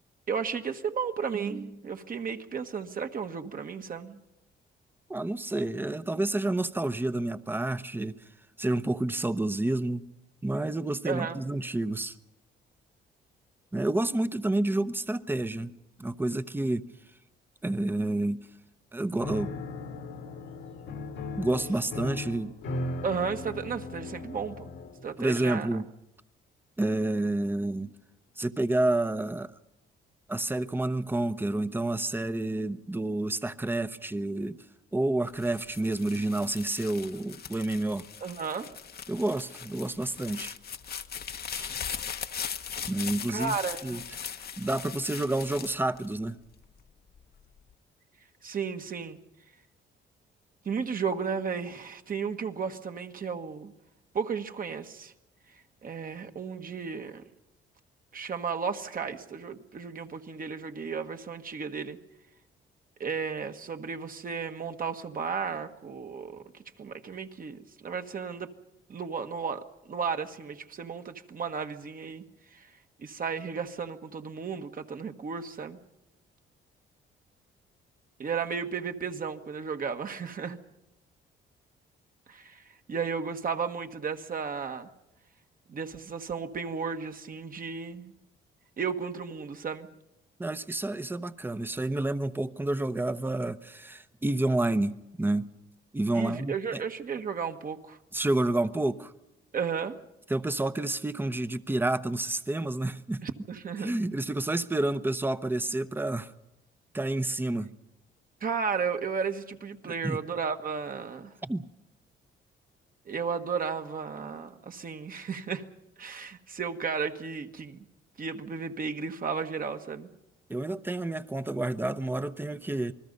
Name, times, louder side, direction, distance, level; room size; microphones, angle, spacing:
voice 1, 0.3-4.2 11.0-11.4 23.0-24.7 25.0-25.8 38.2-38.7 43.3-44.0 48.4-49.2 50.6-53.7 54.1-55.1 55.8-57.2 58.1-62.0 63.0-66.4 66.8-68.5 68.9-72.2 72.5-72.7 73.0-75.8 78.2-80.6 82.3-82.6 82.9-84.9 85.7-88.1 88.8-89.9 96.1-98.0 99.5-100.0 103.2-104.0 108.4-111.3 113.0-115.6 116.0-117.8 118.2-120.1, right 6 dB, 45° right, 1.5 m, -34 dB
voice 2, 5.1-8.2 8.6-10.1 10.4-12.2 13.7-16.9 17.6-18.4 18.9-19.5 21.4-22.5 25.2-25.8 26.8-27.9 28.4-29.5 30.3-34.6 34.9-38.0 39.1-40.5 41.5-41.7 42.9-43.5 43.8-44.0 44.6-46.4 90.4-95.5 95.9-96.8 98.1-99.1 100.3-103.2 103.8-106.3 106.9-107.7 109.8-110.2 111.4-111.6 120.5-122.9, right 2 dB, 10° right, 0.9 m, -29 dB
Piano, 19.2-25.1, left 2 dB, 80° left, 2.1 m, -37 dB
sound 1, 35.3-46.6 47.2-47.7, left 7 dB, 50° left, 1.1 m, -39 dB
28.0 x 20.5 x 5.4 m
cardioid pair, 90°, 20 cm